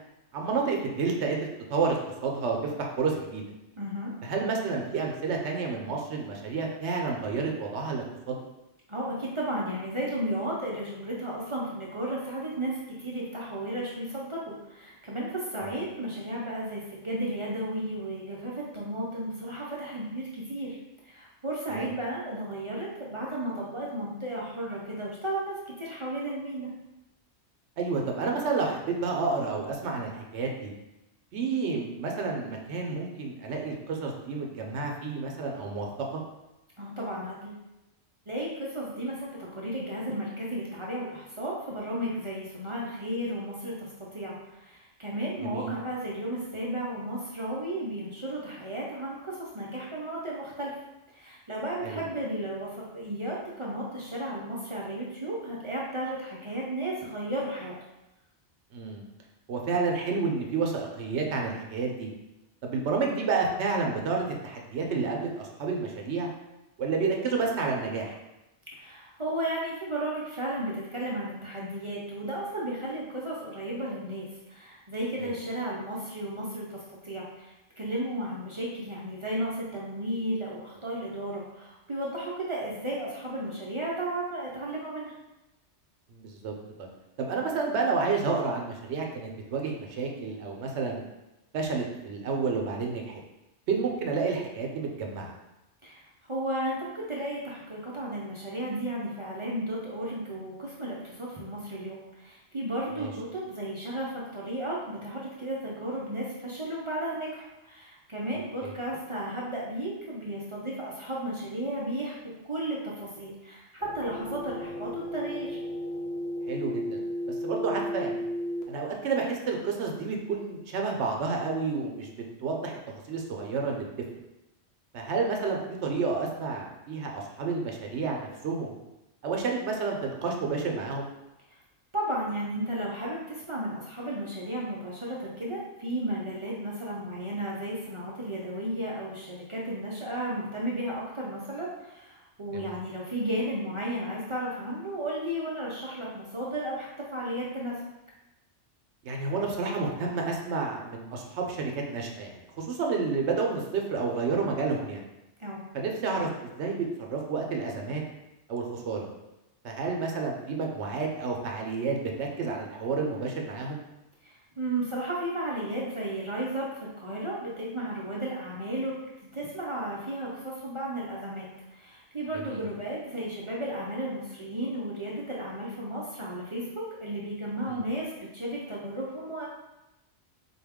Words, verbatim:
عن مناطق في الدلتا قدرت تطور اقتصادها وتفتح فرص جديدة، اهم. فهل مثلًا في أمثلة تانية من مصر لمشاريع فعلًا غيّرت وضعها الاقتصادي؟ آه أكيد طبعًا، يعني زي دمياط اللي شهرتها أصلًا في النجارة ساعدت ناس كتير يفتحوا ورش ويصدروا، كمان في آه. الصعيد مشاريع بقى زي السجاد اليدوي وجفاف الطماطم بصراحة فتحت بيوت كتير، بورسعيد تمام. بقى اتغيرت بعد ما طبقت منطقة حرة كده واشتغل ناس كتير حوالين المينا. أيوه، طب أنا مثلًا لو حبيت بقى أقرا أو أسمع عن الحكايات دي، في مثلًا مكان ممكن ألاقي القصص دي متجمّعة فيه مثلًا أو موثّقة؟ آه طبعًا هتلاقي القصص دي مثلًا في تقارير الجهاز المركزي للتعبئة والإحصاء في برامج زي صناع الخير ومصر تستطيع. كمان جميل. مواقع بقى زي اليوم السابع ومصراوي بينشروا تحقيقات عن قصص نجاح في مناطق مختلفة. لو بقى حلو بتحب جدًا. الوثائقيات قناة الشارع المصري على اليوتيوب هتلاقيها بتعرض حكايات ناس غيروا حياتهم. إمم. هو فعلًا حلو إن في وثائقيات عن الحكايات دي. طب البرامج دي بقى فعلًا بتعرض التحديات اللي قابلت أصحاب المشاريع والّا بيركّزوا بس على النجاح؟ هو يعني في برامج فعلا بتتكلم عن التحديات وده أصلا بيخلي القصص قريبة للناس، زي كده ماشي. الشارع المصري ومصر تستطيع اتكلموا عن مشاكل يعني زي نقص التمويل أو أخطاء الإدارة، وبيوضحوا كده ازاي أصحاب المشاريع طبعا اتعلموا منها. بالضبط طيب. طب أنا مثلًا بقى لو عايز أقرا عن مشاريع كانت بتواجه مشاكل أو مثلًا فشلت في الأول وبعدين نجحت، فين ممكن ألاقي الحكايات دي متجمّعة؟ هو انت ممكن تلاقي تحقيقات عن المشاريع دي يعني في إعلام دوت أورج وقسم الاقتصاد في المصري اليوم. في برضه ماشي. كتب زي شغفك طريقك بتعرض كده تجارب ناس فشلوا وبعدها نجحوا. كمان أوكي. بودكاست هبدأ بيك بيستضيف أصحاب مشاريع بيحكوا كل التفاصيل حتى لحظات الإحباط والتغيير. حلو جدًا. بس برضه عارفة يعني أنا أوقات كده باحس القصص دي بتكون شبه بعضها أوي ومش بتوضّح التفاصيل الصغيّرة اللي بتفرق. فهل مثلًا في طريقة أسمع فيها أصحاب المشاريع نفسهم أو أشارك مثلًا في نقاش مباشر معاهم؟ طبعا يعني انت لو حابب تسمع من أصحاب المشاريع مباشرة كده في مجالات مثلا معينة زي الصناعات اليدوية أو الشركات الناشئة مهتم بيها أكتر مثلا، جميل. ويعني لو في جانب معين عايز تعرف عنه قولي وأنا أرشح لك مصادر أو حتى فعاليات تناسبك. يعني هو أنا بصراحة مهتم أسمع من أصحاب شركات ناشئة يعني، خصوصًا اللي بدأوا من الصفر أو غيّروا مجالهم يعني، اه فنفسي أعرف إزاي بيتصرّفوا وقت الأزمات أو الخسارة، فهل مثلًا في مجموعات أو فعاليات بتركّز على الحوار المباشر معاهم؟ أمم، بصراحة في فعاليات زي رايز اب في القاهرة بتجمع رواد الأعمال وتسمع فيها قصصهم بقى عن الأزمات. في برضه جميل. جروبات زي شباب الأعمال المصريين وريادة الأعمال في مصر على فيسبوك اللي بيجمعوا إمم. ناس بتشارك تجاربهم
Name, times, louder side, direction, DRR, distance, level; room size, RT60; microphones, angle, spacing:
voice 1, 0.3-3.4 4.2-8.4 15.6-15.7 21.7-21.9 27.8-30.7 31.3-35.9 45.4-45.7 51.8-52.0 58.7-59.0 59.5-62.1 62.6-66.3 66.8-68.2 75.2-75.3 86.1-86.5 86.8-86.9 87.2-91.1 91.5-93.2 93.7-95.3 103.0-103.1 108.6-108.7 116.5-117.0 117.4-118.2 118.7-123.8 124.9-128.7 129.2-131.1 142.5-142.7 149.0-155.0 155.7-158.0 158.5-159.1 159.6-163.8 172.4-172.6 177.7-177.8, right 4 dB, 80° right, 1 dB, 0.9 m, -30 dB
voice 2, 3.8-4.1 8.9-20.8 21.0-26.7 36.8-37.6 38.3-50.8 51.1-57.8 68.8-85.1 95.8-112.2 112.4-115.6 131.5-131.6 131.9-147.8 155.4-155.7 164.2-169.0 169.2-179.5, right 1 dB, 40° right, -5 dB, 0.5 m, -34 dB
sound 1, 113.8-118.6, equal, 65° left, 0.8 m, -34 dB
4.1 x 2.3 x 3.5 m, 0.95 s
omnidirectional pair, 1.2 m